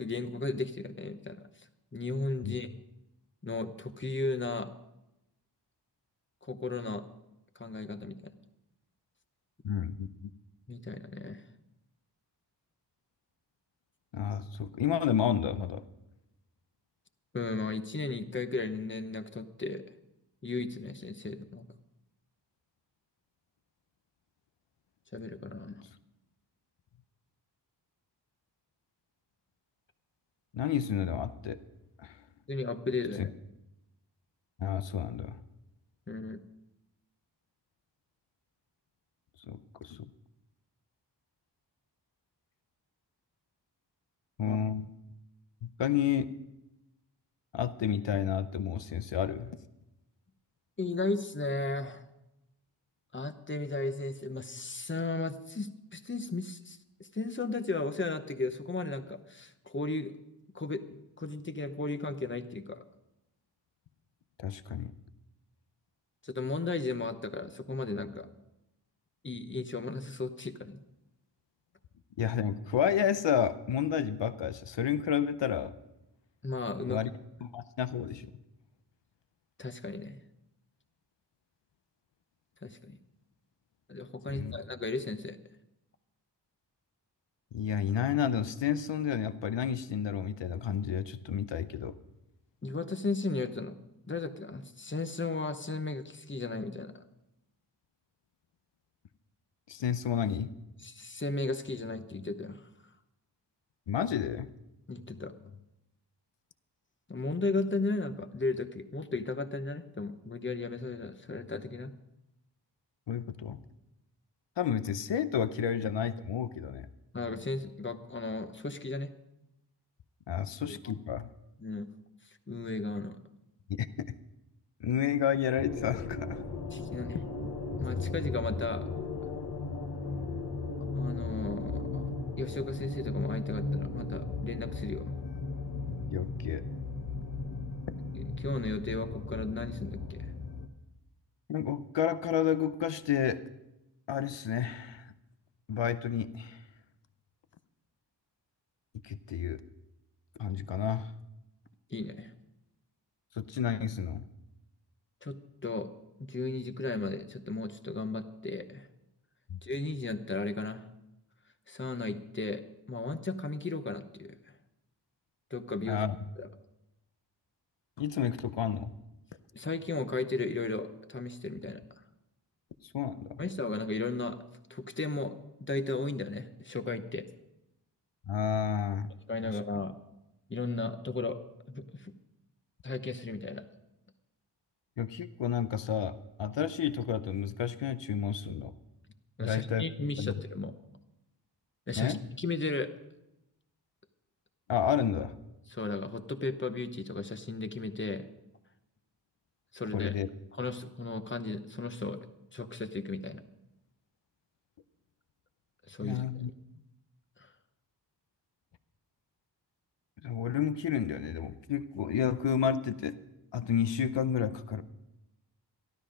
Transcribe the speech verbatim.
言語化できてるね、みたいな。日本人の特有な心の考え方みたいな。うん。みたいなね。ああ、そっか。今までもあるんだ、まだ。うん、まあ一年に一回くらい連絡取って、唯一ね、先生となんか喋るかな。何するのでもあって。普通にアップデートね。せああ、そうなんだ。うん。そっか、そっか。うん。他に会ってみたいなって思う先生ある？いないっすね。会ってみたい先生。まあ、さまあ、スステンステンソンたちはお世話になったけど、そこまでなんか、交流、個別、個人的な交流関係ないっていうか、確かに。ちょっと問題児もあったから、そこまでなんか、いい印象もなさそうっていうかね。いや、でも、クワイアイさ、問題児ばっかでしょ。それに比べたら、まあ、うまく、割とマシな方でしょ。確かにね。確かに。で、他になうん。んかいる先生？いや、いないな。でも、ステンソンだよね。やっぱり何してんだろうみたいな感じでちょっと見たいけど。岩田先生に言われたの、誰だっけな、先生は鮮明が好きじゃないみたいな。ステンソンは何？鮮明が好きじゃないって言ってたよ。マジで？言ってた。問題があったんじゃないなんか、出るとき、もっと痛かったんじゃないでも、無理やりやめさせた、された的な。どういうこと？多分別に生徒は嫌いじゃないと思うけどね。あ、なんか先生、が、あの、組織じゃね？あ、組織か。うん。運営側の。いや運営側にやられてたのか。的なね。まあ、近々また、あの吉岡先生とかも会いたかったら、また連絡するよ。よっけ。今日の予定はここから何するんだっけ？こっから体動かして、あれっすね。バイトに行くっていう感じかな。いいね。そっち何すんの？ちょっと、じゅうにじくらいまで、ちょっともうちょっと頑張って、じゅうにじになったらあれかな。サウナ行って、まあワンチャン髪切ろうかなっていう。どっか美容室行っあ、たら。いつも行くとこあんの？最近は変えてる、いろいろ試してるみたいな。そうなんだ。試した方がなんかいろんな特典も大体多いんだよね。初回って。ああ、使いなが確から、いろんなところ、ふふ体験するみたいな。に。結構なんかさ、新しいとこだと難しくない？注文するの。写大体、真見しちゃってる、もう。写真決えめてる。あ、あるんだ。そう、だからホットペッパービューティーとか写真で決めて、それで、これで。この人、この感じで、その人を直接行くみたいな。そういう時代。な俺も切るんだよね。でも結構予約埋まれてて、あとにしゅうかんぐらいかかる。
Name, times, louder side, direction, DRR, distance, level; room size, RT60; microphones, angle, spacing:
voice 1, 0.0-1.4 1.9-2.7 3.4-4.7 6.4-7.0 7.6-8.3 10.7-11.4 17.3-19.8 20.4-21.7 25.1-25.8 32.5-33.3 36.1-36.4 44.4-44.6 50.8-52.0 53.1-60.1 60.5-62.8 66.2-68.3 69.2-70.8 76.4-77.0 79.6-80.2 82.6-83.0 83.9-85.4 92.6-93.7 94.1-97.0 100.8-102.6 104.9-105.6 107.1-111.9 117.1-119.1 120.7-120.8 121.6-121.9 122.5-123.2 126.7-127.2 127.8-128.9 130.9-132.0 132.4-135.1 138.1-140.3 151.9-152.3 155.2-155.4 155.6-155.9 156.2-158.9 159.6-160.8 161.7-162.6 162.9-164.4 165.5-166.0 166.4-166.5 169.5-171.8 173.4-174.4 174.7-175.3 175.6-177.3 179.3-180.0 180.5-181.4 181.7-182.1 182.8-183.7 189.4-190.7 191.9-192.9 195.7-198.3 199.7-200.1 200.6-202.2 202.5-203.4 205.9-206.2 207.4-207.5, left 3 dB, 25° left, 9 dB, 0.9 m, -35 dB
voice 2, 9.6-10.3 14.1-15.8 30.5-31.6 32.0-32.2 33.2-33.3 34.6-35.4 39.5-40.1 44.4-44.9 45.6-46.3 47.5-49.6 64.4-64.9 72.2-75.7 76.8-77.1 77.4-78.3 84.3-84.5 87.5-91.9 99.7-100.5 103.9-104.5 113.1-113.6 114.6-116.9 120.3-121.3 123.8-124.1 124.8-126.4 136.1-136.6 141.5-143.4 144.1-145.1 145.7-146.6 149.0-149.6 150.4-151.1 153.4-154.2 159.5-159.6 165.9-166.1 168.0-168.9 172.9-173.3 178.3-179.1 179.4-179.6 185.0-186.1 186.4-188.7 189.4-190.3 192.0-192.2 194.7-195.3 199.9-200.3 206.0-206.5 210.2-213.1 213.5-214.8, left 9 dB, 80° left, 13 dB, 0.7 m, -31 dB
sound 1, 125.6-140.7, left 3 dB, 50° left, 1.2 m, -36 dB
13.0 x 12.5 x 5.1 m, 0.90 s
wide cardioid pair, 90°, 42 cm